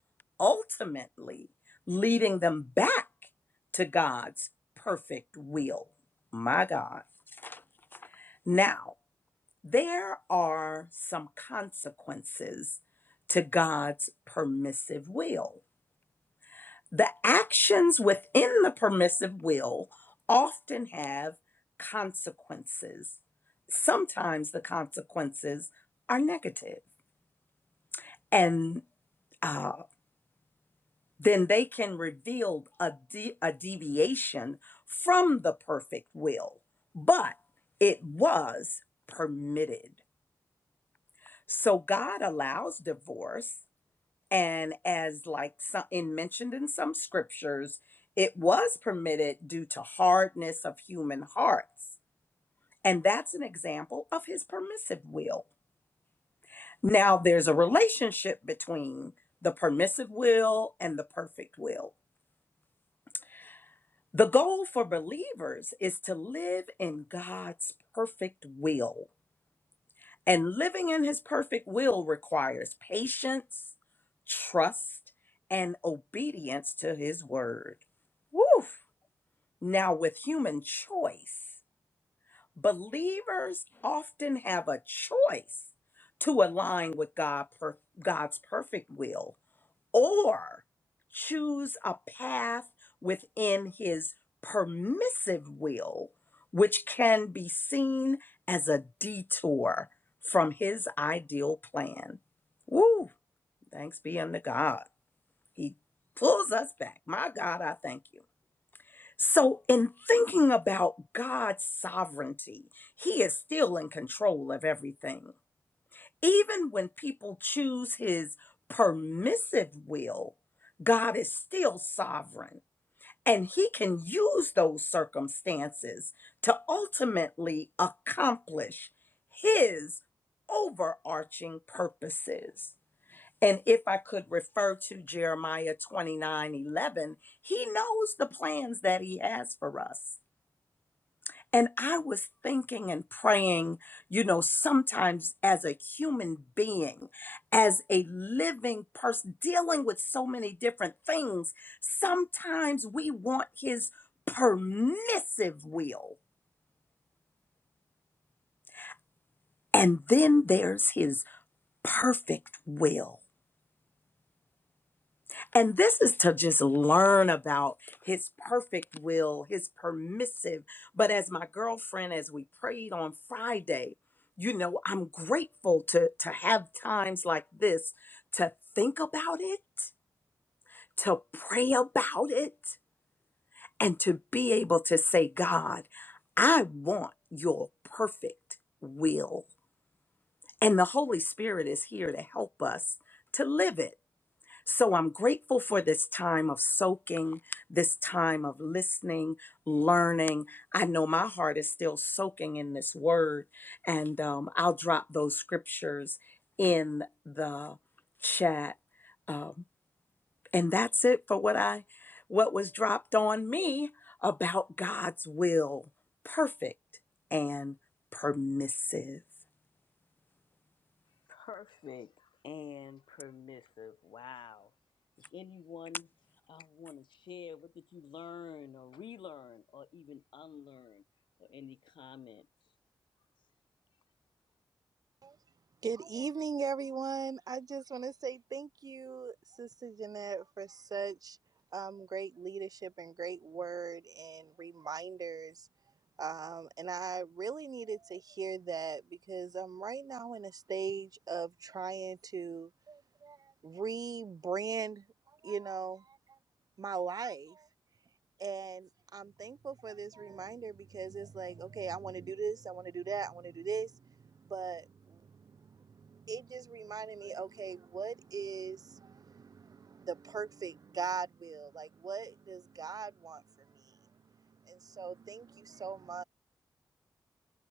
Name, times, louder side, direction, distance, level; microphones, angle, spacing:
voice 1, 0.4-1.5 1.9-3.1 3.7-4.5 4.8-5.8 6.3-7.0 7.4-7.6 8.1-8.9 9.6-12.7 13.3-15.6 16.5-19.9 20.3-21.3 21.8-23.0 23.7-25.6 26.1-26.8 27.9-28.8 29.4-29.9 31.2-36.5 36.9-37.3 37.8-38.7 39.1-39.8 41.3-43.5 44.3-47.8 48.2-51.6 52.8-55.4 56.5-59.1 59.4-61.9 63.3-63.6 64.1-69.0 70.0-73.4 74.3-74.8 75.5-77.7 78.3-78.8 79.6-81.2 82.6-85.4 86.2-89.3 89.9-90.6 91.1-92.6 93.0-94.1 94.4-96.1 96.5-99.9 100.3-102.2 102.7-103.1 103.7-104.8 105.6-105.7 106.2-108.0 108.9-115.3 115.9-118.3 118.7-120.3 120.8-122.6 123.0-126.0 126.4-128.9 129.3-129.9 130.5-132.7 133.1-137.2 137.4-140.0 141.3-153.9 154.3-156.1 158.7-158.9 159.7-161.4 161.8-162.4 162.7-163.2 165.3-173.9 174.4-179.9 180.7-182.8 183.6-188.3 188.8-189.4 190.6-192.8 193.3-193.9 194.5-206.2 206.6-207.8 208.2-208.7 209.3-209.5 210.5-215.9 216.2-216.7 217.3-217.8 218.1-219.2, left 3 dB, 25° left, 0.4 m, -29 dB
voice 2, 221.3-224.7 225.2-226.1 226.5-231.0 231.4-232.5, left 8 dB, 90° left, 0.8 m, -48 dB
voice 3, 235.8-241.4 241.7-245.7 246.2-255.1 255.4-256.4 256.8-257.7 258.4-274.0 274.4-276.2, right 6 dB, 50° right, 0.4 m, -40 dB
cardioid pair, 60°, 8 cm